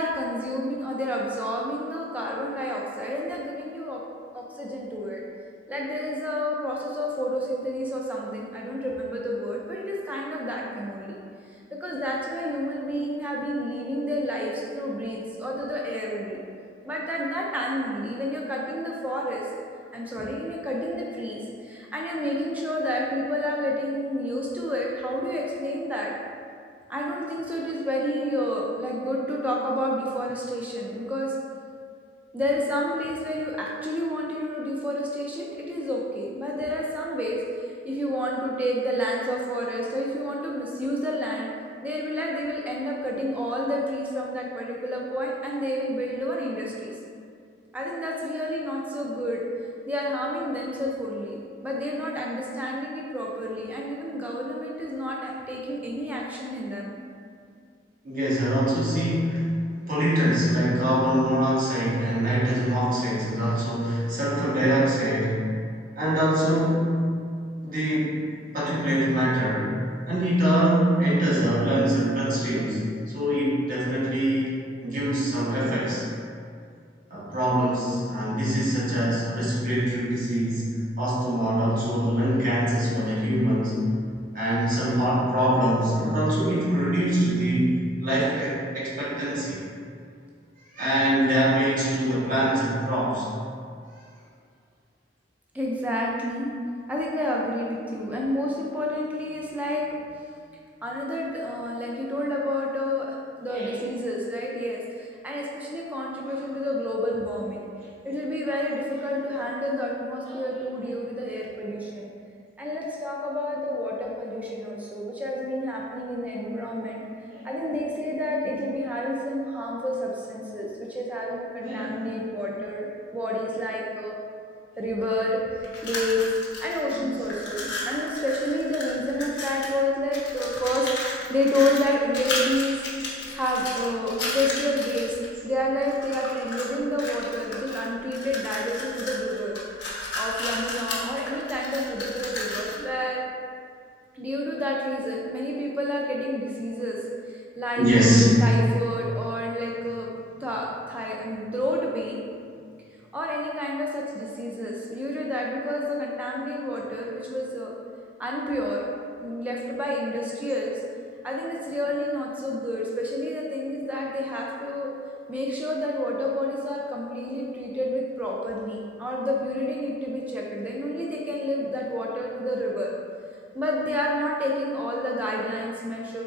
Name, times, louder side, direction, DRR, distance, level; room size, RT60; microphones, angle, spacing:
voice 1, 0.0-4.0 4.3-5.2 5.7-11.2 11.8-16.4 16.8-19.5 19.9-26.1 26.9-31.4 32.3-41.5 41.8-47.0 47.7-49.5 49.9-56.9 95.5-96.5 96.9-99.8 100.1-100.3 100.8-107.7 108.0-112.1 112.6-117.0 117.4-122.9 123.1-124.2 124.8-126.2 126.6-135.2 135.4-139.6 139.9-143.2 144.1-147.0 147.3-150.1 150.4-152.2 153.1-157.7 158.2-158.8 159.2-160.8 161.2-164.9 165.3-172.9 173.5-176.2, left 1 dB, 10° right, -3 dB, 0.4 m, -29 dB
voice 2, 58.0-59.5 59.9-65.5 66.0-67.1 67.6-68.2 68.5-69.7 70.1-72.9 73.1-76.0 77.1-80.6 81.0-83.8 84.3-89.6 90.7-93.3 103.5-103.8 110.3-110.4 117.3-117.5 121.6-122.1 126.9-127.1 147.8-148.3, equal, 50° right, -8 dB, 1.1 m, -24 dB
sound 1, 125.6-126.9 127.2-129.8 130.1-135.3 135.8-136.7 137.0-142.9, left 2 dB, 85° left, 0.8 m, -33 dB
3.9 x 3.6 x 2.4 m, 2.2 s
head